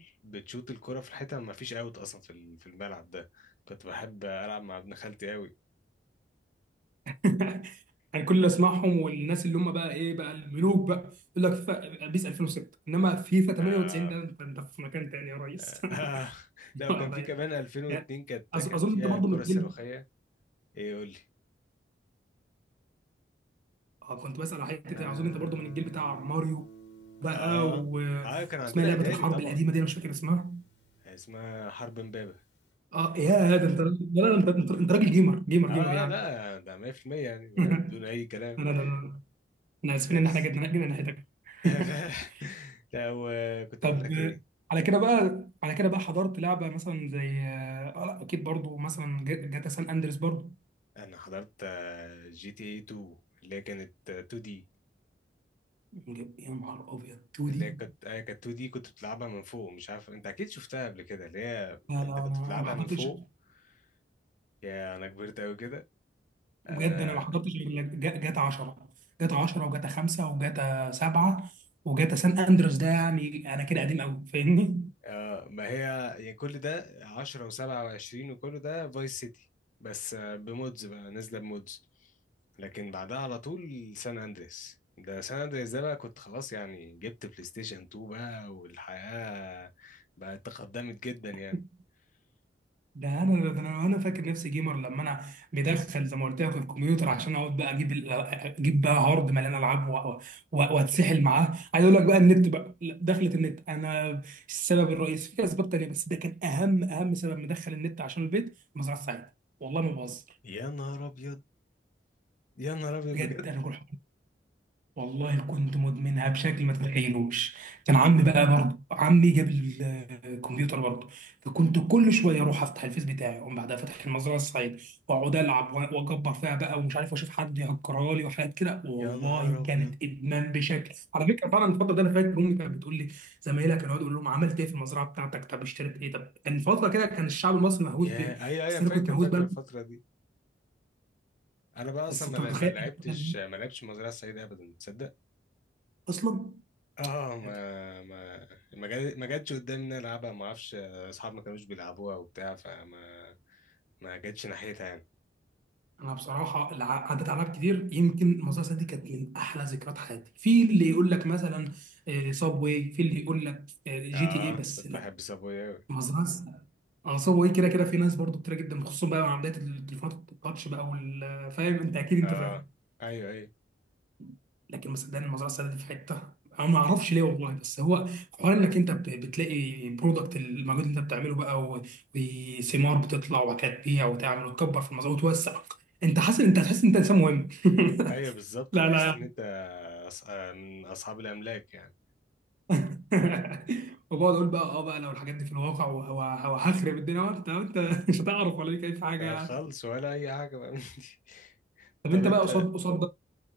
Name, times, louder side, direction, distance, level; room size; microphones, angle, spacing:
voice 1, 0.0-5.5 13.6-14.1 15.6-20.0 20.7-21.2 27.3-27.9 28.2-29.6 31.0-32.4 35.7-38.9 40.1-40.4 41.6-44.4 51.0-54.6 57.5-63.2 63.5-63.7 64.6-65.8 66.7-67.3 75.0-79.5 79.8-82.1 82.6-91.6 110.4-111.4 112.6-113.4 129.0-129.9 138.0-139.5 139.7-140.0 141.7-145.1 147.0-153.8 154.0-155.0 164.1-164.6 164.9-165.8 172.2-172.6 173.0-173.5 188.1-191.9 199.2-202.6, left 3 dB, 45° left, 0.6 m, -38 dB
voice 2, 7.2-7.8 8.1-16.0 16.9-17.3 17.9-18.0 18.5-19.7 24.0-26.6 27.2-28.3 28.7-30.6 32.9-36.1 37.6-38.0 38.6-39.2 39.8-41.1 41.5-41.9 43.8-44.3 44.7-50.5 55.9-57.8 61.9-63.1 66.7-68.7 69.2-71.5 71.9-74.9 91.5-91.6 93.0-109.3 109.6-110.2 113.1-113.8 115.0-138.3 138.8-139.5 142.4-142.7 143.1-143.3 146.1-146.6 156.0-161.8 162.1-165.0 165.9-166.6 167.0-172.6 174.2-174.3 174.7-185.6 186.0-188.2 188.7-189.3 192.7-199.5 202.0-203.1, right 3 dB, 50° right, 0.5 m, -27 dB
Guitar, 24.9-31.7, right 4 dB, 75° left, 1.0 m, -50 dB
4.8 x 2.4 x 2.8 m
head